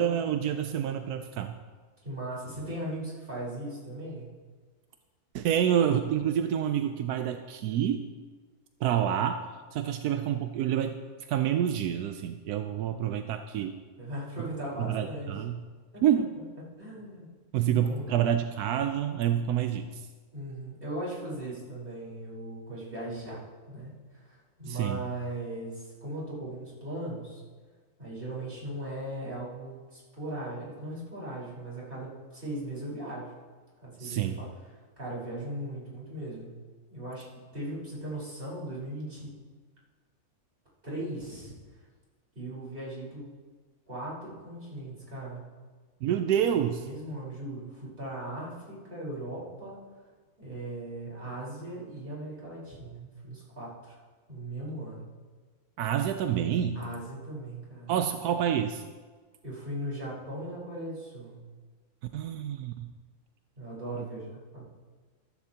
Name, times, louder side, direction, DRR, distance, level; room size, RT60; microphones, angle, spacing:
voice 1, 0.0-1.5 5.3-8.1 8.8-9.4 9.7-11.0 11.3-13.7 14.8-15.6 16.0-16.3 17.5-20.1 24.7-25.0 34.0-34.4 46.0-46.9 55.8-56.8 57.9-58.8 62.1-62.9 64.0-64.1, right 9 dB, 85° right, 7 dB, 1.1 m, -28 dB
voice 2, 2.0-4.3 12.9-13.2 14.0-15.3 15.9-16.0 16.8-17.3 17.6-18.2 20.3-27.4 28.0-33.3 33.8-34.5 35.0-36.5 36.9-37.3 37.5-39.3 40.8-41.5 42.3-43.3 43.9-45.4 46.6-49.7 50.4-54.0 54.3-55.1 56.7-57.9 59.4-61.4 63.6-64.6, right 1 dB, 35° right, -7 dB, 4.7 m, -38 dB
14.5 x 13.5 x 2.9 m, 1.4 s
omnidirectional pair, 1.6 m